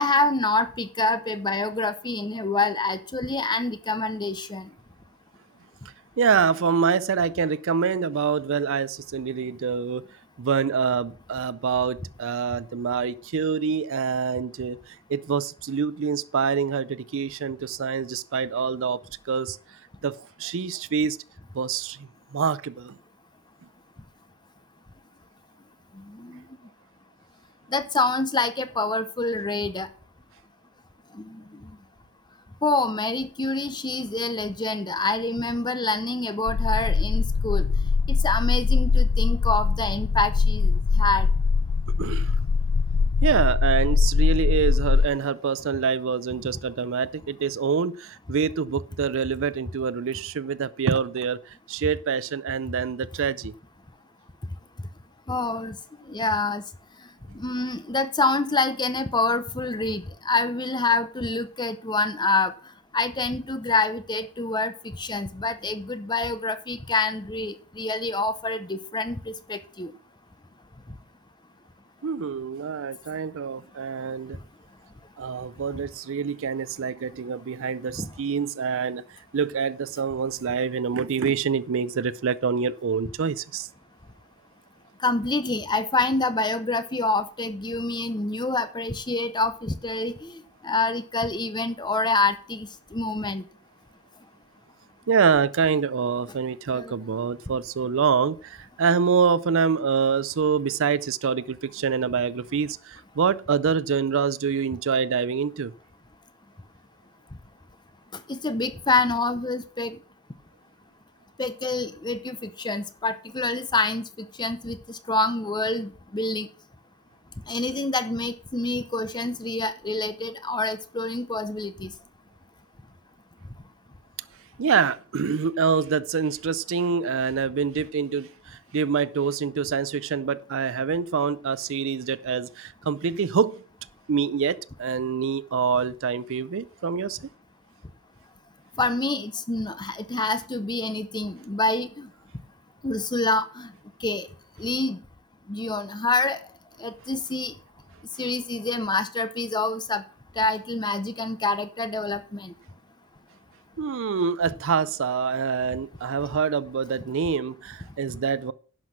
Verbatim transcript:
I have not picked up a biography in a while, actually, and recommendation. Yeah, from my side, I can recommend about, well, I recently read uh, one uh, about uh, the Marie Curie, and uh, it was absolutely inspiring. Her dedication to science, despite all the obstacles the f- she faced, was remarkable. That sounds like a powerful read. Oh, Marie Curie, she is a legend. I remember learning about her in school. It's amazing to think of the impact she had. Yeah, and it really is her, and her personal life wasn't just a dramatic. It is own way to book the relevant into a relationship with a peer, their shared passion, and then the tragedy. Oh, s- yes. Mm, that sounds like an, a powerful read. I will have to look at one up. I tend to gravitate toward fictions, but a good biography can re- really offer a different perspective. Hmm, uh, kind of, and uh, what it's really can it's like getting up behind the scenes and look at the someone's life and a motivation it makes to reflect on your own choices. Completely. I find the biography often give me a new appreciate of historical event or a artist movement. Yeah, kind of. When we talk about for so long, and more often I'm uh, so besides historical fiction and biographies, what other genres do you enjoy diving into? It's a big fan of spec- speculative fictions, particularly science fictions with strong world building. Anything that makes me questions rea- related or exploring possibilities. Yeah, oh, that's interesting. And I've been dipped into dip my toes into science fiction, but I haven't found a series that has completely hooked me yet. Any all-time favorite from your side? For me, it's no, it has to be anything by Ursula K. Le Guin. Her Earthsea series is a masterpiece of subtitle magic and character development. Hmm, Athasa, and I have heard about that name. Is that one?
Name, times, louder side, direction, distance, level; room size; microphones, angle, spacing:
voice 1, 0.0-4.7 26.0-26.4 27.7-29.9 31.1-31.4 32.6-37.7 38.1-41.3 55.3-55.8 56.1-56.6 57.3-62.5 62.9-69.9 77.9-78.1 85.0-90.3 90.6-93.4 96.7-96.9 108.3-110.0 111.4-116.5 117.5-121.9 138.8-142.1 142.8-143.7 144.0-144.3 144.6-145.0 145.5-146.4 146.8-147.5 148.2-150.0 150.4-152.5, left 3 dB, 20° left, 0.8 m, -26 dB
voice 2, 6.2-10.0 10.4-19.6 20.0-21.2 21.5-23.0 42.0-42.4 43.2-53.5 72.0-74.4 75.2-79.0 79.3-83.7 95.1-105.7 124.6-133.6 134.1-137.2 153.8-158.5, right 6 dB, 60° right, 0.5 m, -25 dB
sound 1, 36.5-45.1, left 4 dB, 70° left, 0.4 m, -21 dB
10.5 x 6.2 x 6.0 m
head